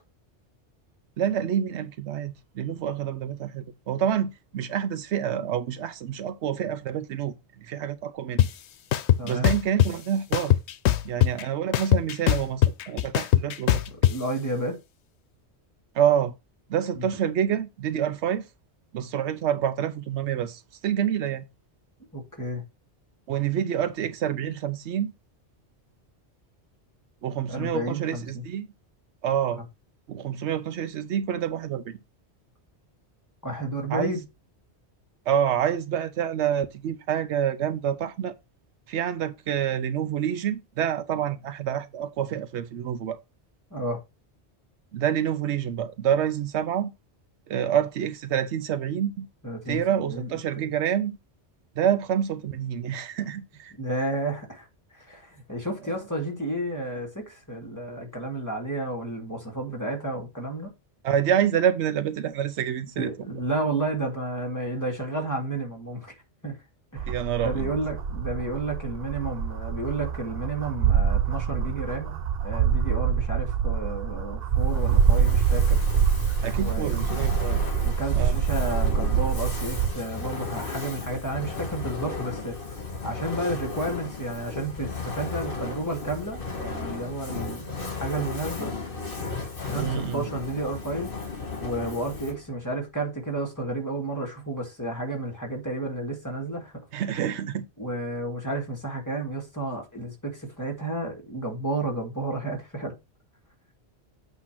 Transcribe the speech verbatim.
لا لا، ليه؟ مين قال كده؟ عادي، لينوفو اغلب لاباتها حلو. هو طبعا مش احدث فئه او مش احسن مش اقوى فئه في لابات لينوفو، يعني في حاجات اقوى منه، بس ده تمام. امكانياته لوحدها حوار. يعني انا بقول لك مثلا مثال، اهو مثلا انا فتحت دلوقتي وصفت. الايدياباد. اه، ده ستاشر جيجا دي دي ار خمسة، بس سرعتها اربعة آلاف وتمنمية بس، ستيل جميله يعني. اوكي. ونفيديا ار تي اكس اربعين خمسين اربعين و512 اس اس خمسين. دي. اه، اه. و512 اس اس دي، كل ده ب واحد واربعين. واحد واربعين. عايز اه عايز بقى تعلى تجيب حاجه جامده طحنه، في عندك آه، لينوفو ليجن، ده طبعا احد احد اقوى فئه في في لينوفو بقى. اه. ده لينوفو ليجن بقى، ده رايزن سبعة ار تي اكس تلاتين سبعين تلاتين تيرا سبعين. و16 اوكي. جيجا رام، ده ب خمسة وتمانين. ياه. شفت يا اسطى جي تي ايه ستة، ال- الكلام اللي عليها والمواصفات بتاعتها والكلام ده؟ آه، دي عايزه لاب من اللابات اللي احنا لسه جايبين سيرتهم بقى. لا والله، ده ما ما- ده يشغلها على المينيمم ممكن. يا نهار ده ابيض. بيقول لك ده بيقول لك المينيمم بيقول لك المينيمم آه، اتناشر جيجا رام، دي دي ار مش عارف اربعة ولا خمسة مش فاكر. اكيد و- فور، مش هلاقي فور. وكارت اه شاشة جبار ار تي اكس برضه، حاجة من الحاجات انا مش فاكر بالظبط، بس عشان بقى الريكويرمنتس يعني عشان تستفاد بقى من التجربة الكاملة، يعني اللي هو الحاجة المناسبة، كارت ستاشر دي دي ار خمسة وار تي اكس مش عارف كارت كده يا اسطى غريب اول مرة اشوفه، بس حاجة من الحاجات تقريبا اللي لسه نازلة. و- ومش عارف مساحة كام يا اسطى، السبيكس بتاعتها جبارة جبارة يعني فعلا.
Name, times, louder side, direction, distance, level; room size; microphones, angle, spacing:
voice 1, 1.2-8.5 9.2-10.6 11.0-13.8 15.9-16.3 16.7-18.5 18.9-21.4 23.3-25.1 27.2-28.7 29.2-29.6 30.1-32.0 33.9-34.2 35.3-38.3 38.9-43.2 44.9-46.9 47.5-49.3 49.7-51.2 51.8-53.7 61.0-63.1 67.1-67.7 76.4-77.6 78.1-78.4 89.7-90.3 96.9-97.6, right 9 dB, 85° right, 1.0 m, -27 dB
sound 1, 8.4-8.5 8.9-9.9 10.3-11.4 11.7-14.1, left 12 dB, 85° left, 0.9 m, -20 dB
voice 2, 9.2-9.5 14.0-14.8 16.9-17.1 22.1-22.6 27.5-28.4 33.4-34.2 43.7-44.0 49.4-50.7 53.8-54.7 54.9-60.7 63.0-66.1 66.4-66.6 66.9-67.2 67.4-75.8 76.5-77.0 77.8-82.5 83.0-87.7 88.0-88.7 89.7-91.1 91.6-96.7 97.8-102.9, right 2 dB, 15° left, 1.7 m, -31 dB
sound 2, 67.0-79.9, right 7 dB, 65° right, 0.8 m, -25 dB
Fire, 74.6-92.5, left 3 dB, 55° left, 1.7 m, -35 dB
8.2 x 2.8 x 5.9 m
omnidirectional pair, 1.1 m